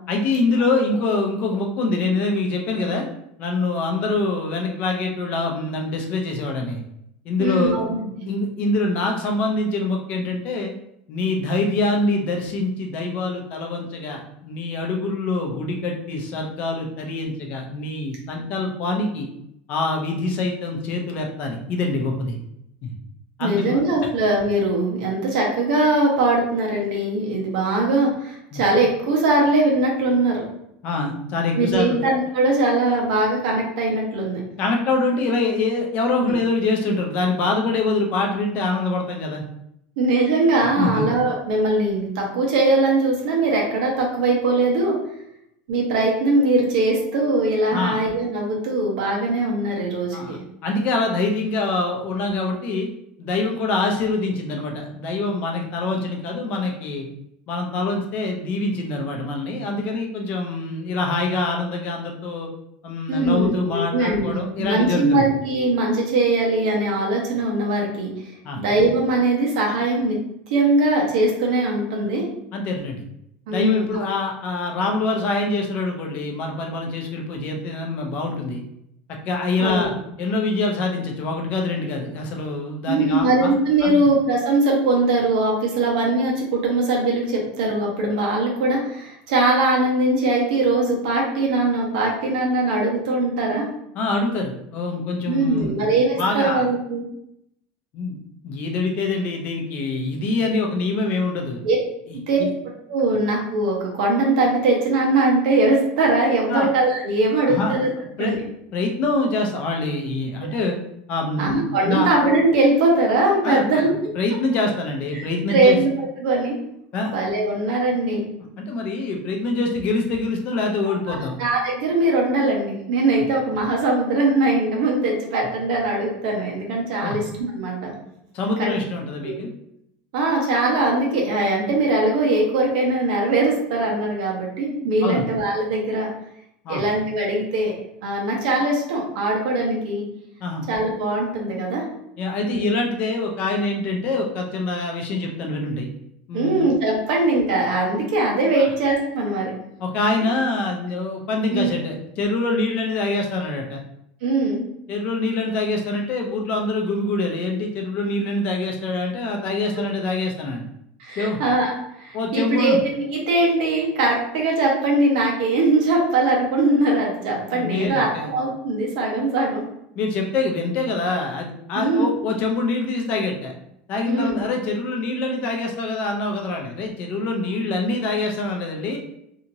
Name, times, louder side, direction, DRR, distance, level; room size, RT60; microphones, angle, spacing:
voice 1, 0.1-3.1 3.4-6.8 7.3-7.8 8.3-10.7 11.1-19.3 19.7-22.4 22.8-22.9 23.4-23.8 28.5-28.6 30.8-32.0 34.6-39.4 40.8-41.1 47.7-48.0 50.1-50.4 50.6-52.9 53.2-57.1 57.5-62.5 62.8-65.3 68.4-68.6 72.5-73.0 73.5-78.6 79.2-79.9 80.2-83.5 83.8-84.1 93.9-95.8 96.1-96.7 97.9-98.2 98.4-101.6 102.1-102.5 106.5-106.7 107.4-107.7 108.2-108.4 108.7-110.8 111.1-112.1 113.4-115.8 116.9-117.1 118.6-121.3 127.0-127.2 128.3-129.5 135.0-135.2 136.6-136.8 140.4-140.7 142.2-145.9 146.3-146.7 148.6-148.7 149.8-153.8 154.9-160.6 161.2-161.4 162.1-162.8 167.5-168.3 170.0-173.5 173.9-179.0, left 3 dB, 35° left, 1 dB, 0.5 m, -25 dB
voice 2, 7.4-8.3 23.4-30.4 31.6-34.4 36.2-36.3 40.0-44.9 45.7-50.4 63.1-68.1 68.6-70.2 70.5-72.3 73.5-74.0 79.6-79.9 82.9-93.7 95.3-97.0 101.6-101.8 102.1-102.4 102.9-107.9 108.2-108.4 111.4-113.9 115.1-116.6 117.1-118.2 121.1-127.9 128.6-128.7 129.2-129.4 130.1-136.1 136.7-137.7 138.0-140.0 140.7-141.8 142.5-142.6 146.3-149.5 151.5-151.7 154.2-154.6 161.0-161.7 162.0-169.6 171.7-172.1 174.0-174.4, right 2 dB, 85° right, -2 dB, 1.0 m, -21 dB
2.8 x 2.7 x 2.6 m, 0.76 s
cardioid pair, 180°, 4 cm